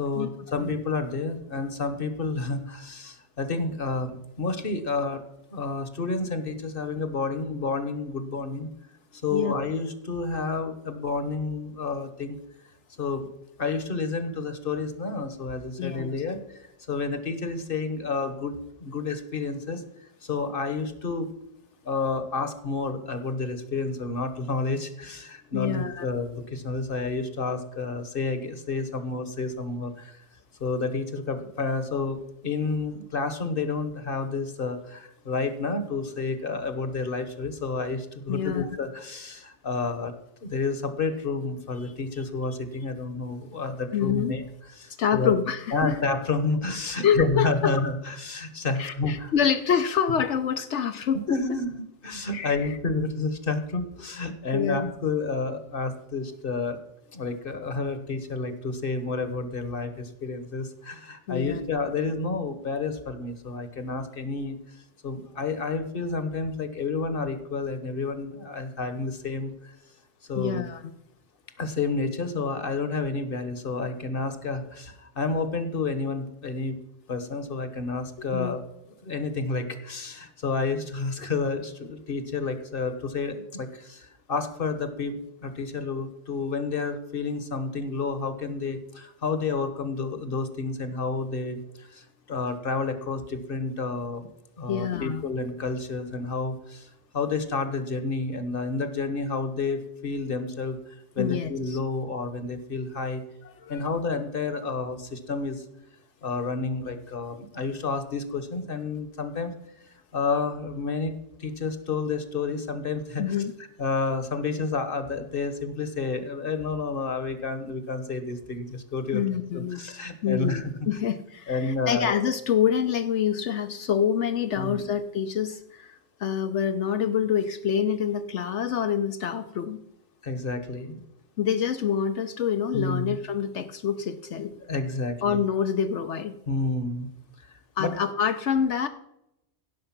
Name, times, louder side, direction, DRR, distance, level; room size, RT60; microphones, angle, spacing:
voice 1, 0.0-5.2 5.5-8.7 9.1-12.4 13.0-13.3 13.6-19.8 20.2-21.3 21.8-30.2 30.6-40.1 40.4-45.4 45.7-49.3 51.3-56.8 57.1-64.6 65.0-69.7 70.3-70.6 71.6-76.8 77.1-78.7 79.0-94.3 94.6-100.8 101.1-103.2 103.7-105.6 106.2-109.5 110.1-111.1 111.4-113.4 113.8-119.2 119.5-121.0 121.5-122.2 124.5-124.9 130.2-131.0 132.7-133.1 134.6-135.4 136.5-137.1 137.8-137.9, left 4 dB, 50° left, 10 dB, 1.3 m, -30 dB
voice 2, 15.8-16.1 25.5-26.1 38.3-38.6 43.9-44.3 45.0-46.0 47.0-47.7 48.8-51.2 52.3-52.7 54.5-54.8 61.3-61.7 70.4-70.8 78.2-78.5 94.7-95.2 101.2-101.8 103.6-103.8 113.2-113.5 119.1-119.8 120.2-129.8 131.4-134.5 135.2-136.4 137.8-138.9, left 8 dB, 75° left, 8 dB, 1.0 m, -26 dB
16.0 x 6.6 x 5.9 m, 0.81 s
omnidirectional pair, 1.2 m